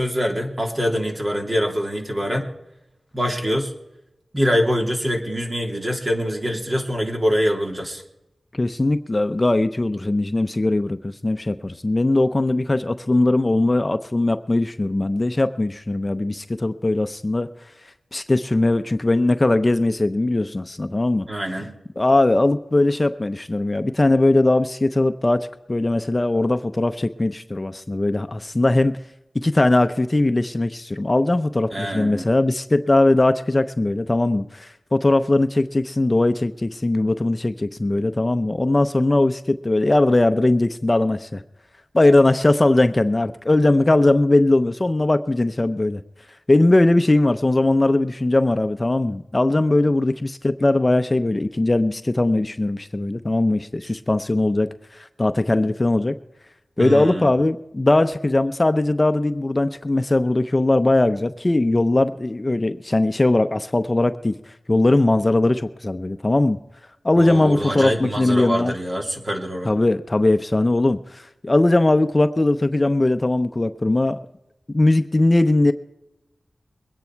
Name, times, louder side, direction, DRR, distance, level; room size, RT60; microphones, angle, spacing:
voice 1, 0.0-2.5 3.1-3.7 4.3-8.0 21.3-21.7 31.7-32.2 56.8-57.3 67.2-69.7, equal, 40° right, 1 dB, 3.0 m, -24 dB
voice 2, 8.5-17.5 18.1-21.3 22.0-29.0 29.3-41.4 41.9-46.0 46.5-54.7 54.9-56.2 56.8-64.4 64.7-66.6 67.0-68.7 69.6-74.2 74.7-75.7, left 2 dB, 35° left, 10 dB, 0.7 m, -20 dB
22.0 x 9.6 x 4.6 m, 0.90 s
cardioid pair, 50°, 0 cm